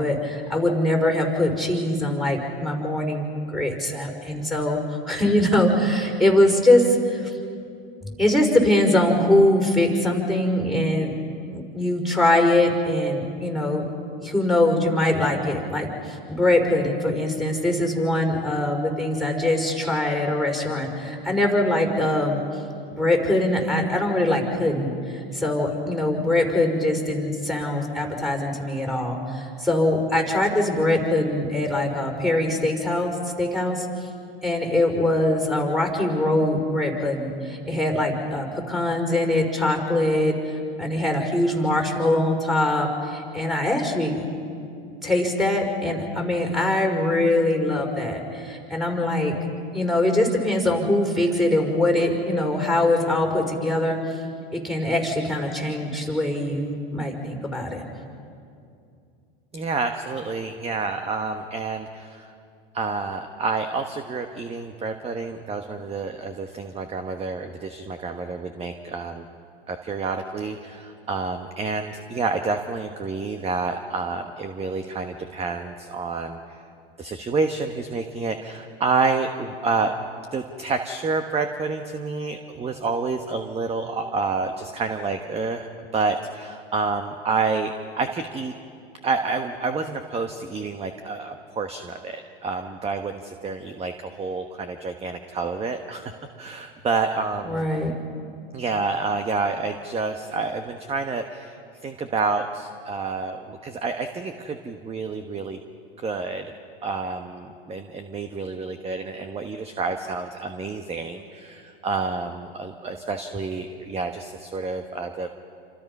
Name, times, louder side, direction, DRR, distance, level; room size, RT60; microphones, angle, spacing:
voice 1, 0.0-7.3 8.2-11.1 11.5-13.8 14.2-22.4 22.9-33.1 33.4-34.1 34.4-40.5 40.8-44.2 45.0-49.3 49.7-54.2 54.5-57.8 97.4-97.9, left 1 dB, ahead, 1 dB, 5.1 m, -22 dB
voice 2, 59.5-62.3 62.7-69.3 69.7-76.6 77.0-79.9 80.3-88.5 89.0-96.1 96.4-97.7 98.5-105.6 106.0-106.5 106.8-115.3, right 4 dB, 20° right, 7 dB, 1.3 m, -28 dB
28.0 x 27.5 x 5.5 m, 2.5 s
hypercardioid pair, 100°, 29 cm